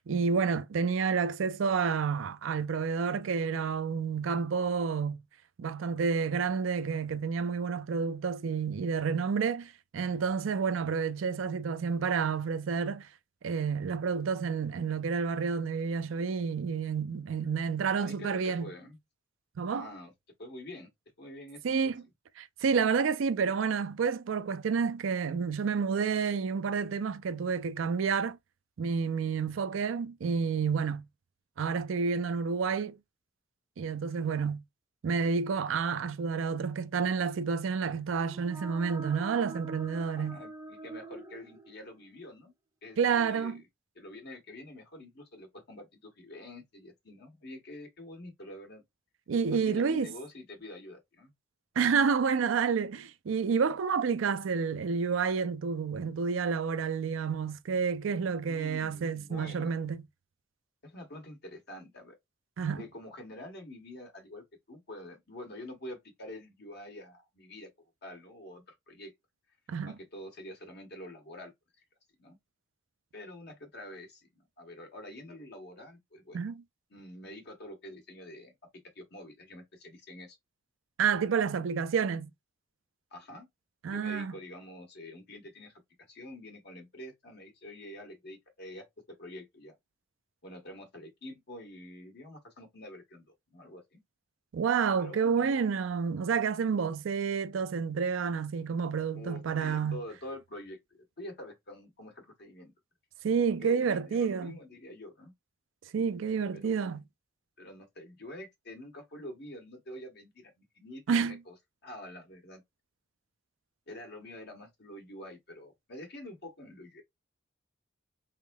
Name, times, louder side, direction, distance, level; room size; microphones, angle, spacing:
voice 1, 0.1-5.2 5.6-13.1 13.4-18.7 19.6-19.9 21.6-22.0 22.4-28.4 28.8-31.0 31.6-33.0 33.8-34.6 35.0-40.4 43.0-43.6 49.3-50.1 51.8-60.0 62.6-62.8 69.7-69.9 76.3-76.6 81.0-82.3 83.8-84.3 94.5-100.0 103.2-104.6 105.9-107.0 111.1-111.4, right 6 dB, 75° right, 0.4 m, -29 dB
voice 2, 18.0-19.0 19.7-20.1 20.4-20.9 21.2-21.9 40.1-42.5 42.8-43.6 43.9-48.8 49.5-51.3 58.5-59.7 60.8-62.2 62.8-67.7 68.0-69.1 69.8-71.5 72.2-72.4 73.1-76.5 76.9-78.5 78.9-80.4 83.1-83.5 83.9-85.8 86.1-89.7 90.4-94.0 95.0-95.7 99.1-102.7 103.6-105.3 106.5-106.8 107.6-111.5 111.8-112.6 113.9-117.0, left 1 dB, 55° left, 1.3 m, -47 dB
sound 1, 38.2-42.0, right 2 dB, 15° right, 0.6 m, -45 dB
3.5 x 3.5 x 2.2 m
head